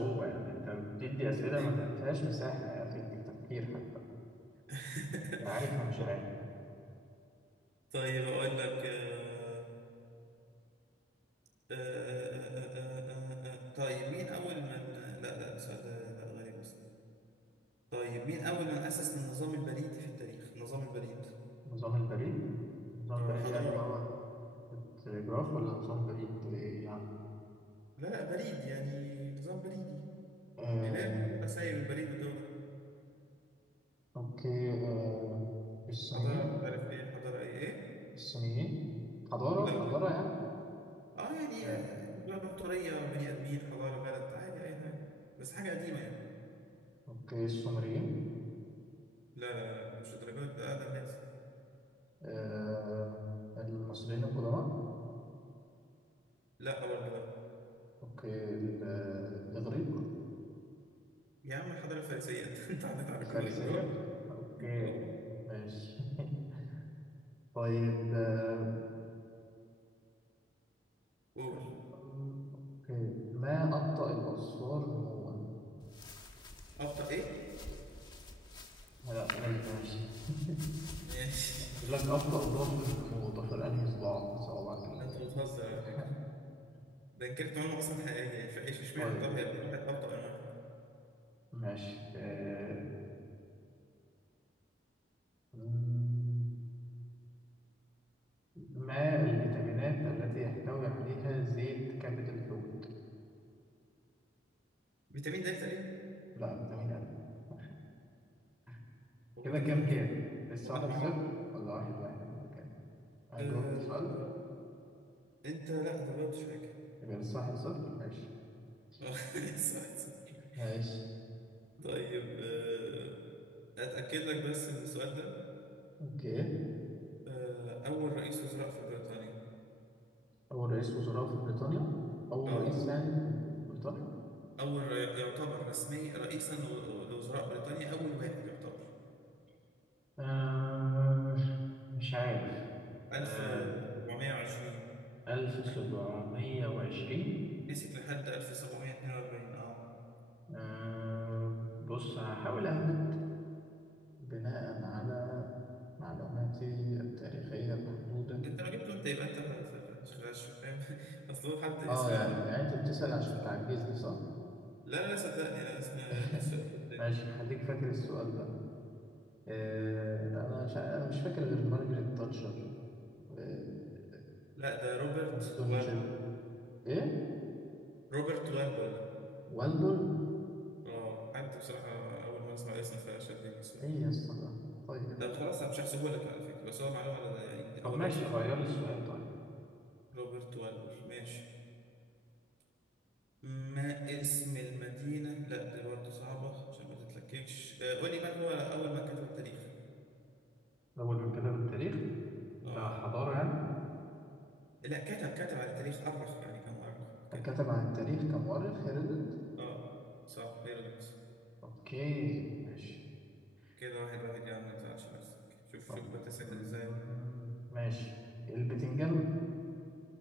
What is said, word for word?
يعني انت بتدي اسئله ما تديهاش مساحه يا اخي للتفكير حتى. انا عارفها مش عارف. طيب أقول لك آه، آه، آه، آه، آه، آه. طيب مين أول من لا لا السؤال ده لا غريب أصلا. طيب مين أول من أسس النظام البريدي في التاريخ؟ النظام البريد. نظام البريد. نظام اه البريد يعني اللي حضارة. هو التلجراف، ولا نظام بريد ايه يعني؟ لا لا بريد يعني نظام بريدي اللي هي آه. رسائل البريد وكده. اوكي. آه. حضارة مش الصينيين. عارف إيه حضارة إيه إيه؟ الصينيين. حضارة لا حضارة يعني. اه يعني آه. آه، امبراطورية بني آدمين حضارة بلد عادي أي حاجة بس حاجة قديمة يعني. اوكي، السومريين. لا لا لا مش الدرجات ده أقدم ناس. آه. المصريين القدماء. لا برضه لا. اوكي، ال- الاغريق. يا عم الحضارة الفارسية أنت أنت عديت على كل الفارسية. الحضارات. اوكي. ماشي. طيب. آه، قول. اوكي، ما أبطأ الأصفار نموا؟ أبطأ إيه؟ لا غلط، ماشي. ماشي. يقول لك أبطأ ضفر نمو، ضفر أنهي صباع صوابعك أنت ال- بتهزر على فكرة. ده إن كانت معلومة أصلا حقيقية فإيش إشمعنى طب طيب. هيبقى واحد أبطأ من واحد. ماشي. آه، مم، ما الفيتامينات التي يحتوي عليها زيت كبد الحوت؟ فيتامين د تقريبا. لا، فيتامين أ. هو كده كام فيتامين كام؟ لسه واحد صفر محمض. ولا واحد واحد ولا كام؟ أنا جاوبت السؤال. أه... أنت لا ما جاوبتش حاجة. يبقى لسه واحد صفر، ماشي. آه، لسه واحد صفر. ماشي. طيب أه... أتأكد لك بس من السؤال ده. اوكي. أه... أول رئيس وزراء في بريطانيا. أول رئيس وزراء في بريطانيا. أول رئيس اه يعني في بريطانيا. أول ر- يعتبر رسميا رئيسا لو- لوزراء بريطانيا أول واحد يعتبر. آه مش عارف. آه. ألف وسبعمية وعشرين. ألف سبعمية وعشرين. مسك لحد ألف وسبعمية واتنين وأربعين اه. آه بص، هحاول أهبط بناء على معلوماتي التاريخية المحدودة. انت لو جبته انت يبقى انت هتغش فاهم. اصل هو حد اه يعني اسمها. يعني انت بتسأل عشان تعجزني، صح؟ لا لا صدقني لا اسمها السؤال التاني. ماشي، خليك فاكر السؤال ده. آه انا شا... انا مش فاكر غير مارجريت تاتشر لا ده روبرت وينستون والبون. تشرشل. ايه؟ روبرت والبون. والبورن. اه حد بصراحة أول مرة أسمع اسمه فشدني السؤال. ايه يا اسطى ده؟ طيب. طب خلاص أنا مش هحسبه لك على فكرة بس هو معلومة يعني طب هو ماشي، روبرت. غير لي السؤال طيب. روبرت والبون ماشي. ما اسم المدينة لا دي برضه صعبة عشان ما تتلككش آه، قولي من هو أول من كتب التاريخ. أول من كتب التاريخ. ده اه حضارة يعني. لا كتب كتب على التاريخ أرخ يعني كان مؤرخ كده. كتب عن التاريخ كمؤرخ، هيرودوت. اه صح هيرودوتس. أوكي ماشي. كده واحد واحد يا عم ما تزعلش نفسك شوف طب. شوف بتسأل ازاي. مم، ماشي. البتنجان.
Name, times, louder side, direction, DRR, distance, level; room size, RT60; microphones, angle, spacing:
voice 1, 0.0-3.8 5.4-6.3 21.6-22.4 22.9-24.0 24.7-24.8 25.0-27.0 30.6-31.3 34.1-35.4 35.9-36.4 38.1-38.7 39.3-40.4 41.6-41.8 47.1-48.1 52.2-53.3 53.5-54.7 58.2-60.0 63.1-63.8 64.3-64.9 65.5-66.8 67.5-68.8 71.5-71.6 72.0-72.4 72.9-75.5 79.0-80.0 80.3-80.6 81.8-85.1 86.0-86.1 89.0-89.2 91.5-92.9 95.5-96.5 98.5-102.7 106.4-107.1 107.5-107.7 108.7-108.8 109.4-110.2 110.5-111.2 111.5-112.7 113.3-114.1 117.0-118.3 118.9-119.0 120.6-121.0 126.0-126.6 130.5-131.9 132.3-134.1 140.2-141.5 141.9-142.6 143.2-143.7 145.3-147.4 150.5-153.0 154.2-155.5 156.0-158.4 161.9-164.2 166.1-166.5 167.0-168.5 169.5-172.6 173.3-174.2 175.6-176.0 176.8-177.2 179.5-180.2 183.8-184.5 184.9-185.2 187.8-189.3 201.0-202.0 202.6-203.6 207.4-209.2 211.9-213.0 215.9-216.1 216.4-218.1 218.5-219.2, equal, 5° right, -2 dB, 5.5 m, -36 dB
voice 2, 4.7-6.1 7.9-9.7 11.7-16.7 17.9-21.3 23.2-23.8 28.0-30.1 30.8-32.5 36.1-37.8 39.6-39.9 41.1-45.0 45.4-46.2 49.3-51.1 56.6-57.3 61.4-63.8 64.6-65.1 71.4-71.7 76.8-77.3 81.0-82.0 85.0-86.0 87.1-90.4 105.1-105.9 109.4-110.0 110.6-111.1 113.4-114.3 115.4-116.7 119.0-120.1 120.5-120.8 121.8-123.2 123.8-125.3 127.2-129.4 132.5-132.7 134.6-138.9 143.1-144.9 145.6-145.7 147.7-149.9 158.4-162.5 163.0-163.5 164.8-166.6 166.9-167.1 174.6-175.9 178.1-179.0 180.8-183.9 185.2-188.3 190.1-191.4 193.4-199.7 202.6-203.0 204.8-207.0 207.3-207.4 209.6-209.9 210.3-211.1 213.8-215.3 215.7-217.0, right 1 dB, 55° right, -1 dB, 2.8 m, -40 dB
sound 1, 75.8-85.8, left 2 dB, 25° left, 1.8 m, -49 dB
26.5 x 26.0 x 7.6 m, 2.6 s
head